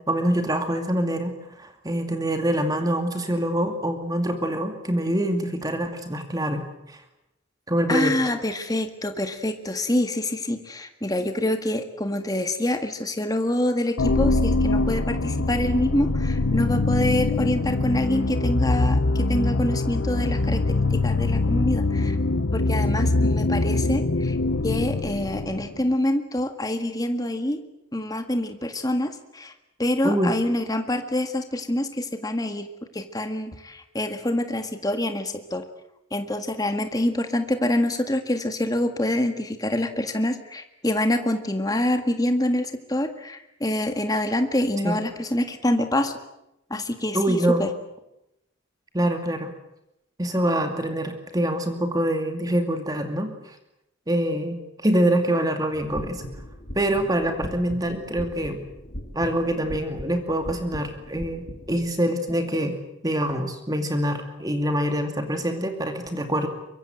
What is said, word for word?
o menos yo trabajo de esa manera, eh, tener de la mano a un sociólogo o un antropólogo que me ayude a identificar a las personas clave con el proyecto. Ah, perfecto, perfecto. Sí, sí, sí, sí. Mira, yo creo que, como te decía, el sociólogo del equipo, si es que no puede participar él mismo, no va a poder orientar con alguien que tenga, que tenga conocimiento de las características de la comunidad. Porque además me parece que eh, en este momento hay viviendo ahí más de mil personas, pero Uy, hay una gran parte de esas personas que se van a ir porque están eh, de forma transitoria en el sector. Entonces realmente es importante para nosotros que el sociólogo pueda identificar a las personas que van a continuar viviendo en el sector eh, en adelante y no a sí. las personas que están de paso. Así que Uy, sí, súper. no. Claro, claro. Eso va a tener, digamos, un poco de dificultad, ¿no? Eh, que tendrás que evaluarlo bien con eso. Pero para la parte mental, creo que algo que también les puede ocasionar eh, y se les tiene que, digamos, mencionar y la mayoría debe estar presente para que estén de acuerdo.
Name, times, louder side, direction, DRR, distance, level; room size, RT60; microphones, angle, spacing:
voice 1, 0.1-7.0 7.7-8.1 30.0-30.3 44.8-45.0 47.1-47.6 48.9-49.5 50.2-53.6 54.1-56.2 56.8-58.6 59.2-62.8 63.0-66.5, right 1 dB, 20° right, 6 dB, 2.3 m, -25 dB
voice 2, 7.9-22.2 22.5-24.4 24.6-27.6 27.9-29.5 29.8-35.6 36.1-46.1 46.7-47.7, left 1 dB, 20° left, 7 dB, 1.8 m, -26 dB
sound 1, 14.0-25.9, left 2 dB, 70° left, 1.0 m, -23 dB
sound 2, 55.7-61.9, equal, 55° left, 2.9 m, -39 dB
24.0 x 23.0 x 7.9 m, 0.86 s
head